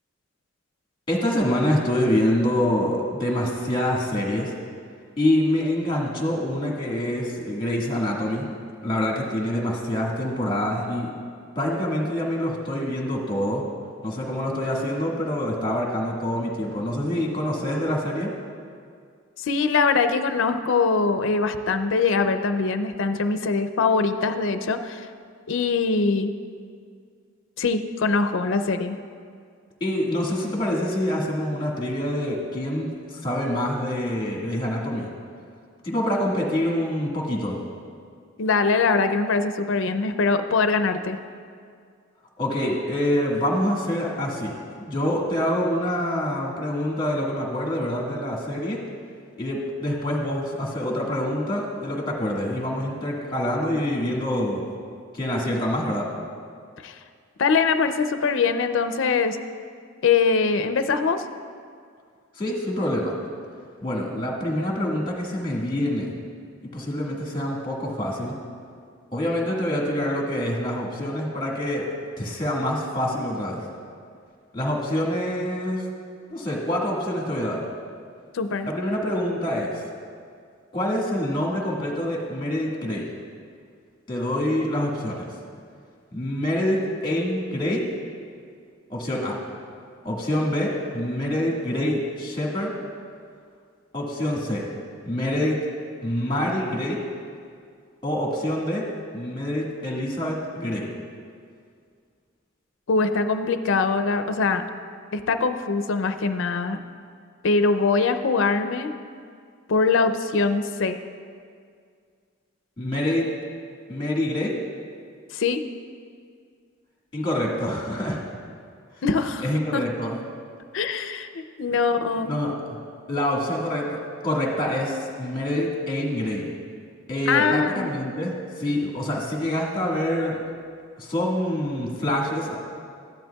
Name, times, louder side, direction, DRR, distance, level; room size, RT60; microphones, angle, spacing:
voice 1, 1.1-4.5 5.2-8.5 8.8-11.1 11.5-13.6 14.0-18.3 29.8-35.1 35.8-37.6 42.4-48.8 49.4-54.7 55.1-56.1 62.4-63.1 63.8-66.1 66.6-68.3 69.1-71.9 72.2-73.6 74.5-75.8 76.3-77.6 78.6-79.8 80.7-83.1 84.1-85.3 86.1-87.9 88.9-89.4 90.0-92.8 93.9-94.7 95.0-95.6 96.0-97.0 98.0-98.9 99.1-100.9 112.8-113.3 113.9-114.6 117.1-118.2 119.4-120.2 121.7-121.8 122.2-122.5 123.1-126.5 127.1-130.4 131.0-132.6, left 1 dB, 25° left, -2 dB, 1.6 m, -26 dB
voice 2, 19.4-25.1 25.5-26.3 27.6-28.9 38.4-41.2 56.8-56.9 57.4-59.4 60.0-61.2 78.3-78.7 102.9-104.6 105.1-106.8 107.4-108.9 109.7-111.0 115.3-115.6 119.0-119.8 120.7-122.3 127.3-127.9, left 4 dB, 65° left, 10 dB, 0.5 m, -22 dB
13.5 x 10.5 x 2.3 m, 2.2 s
head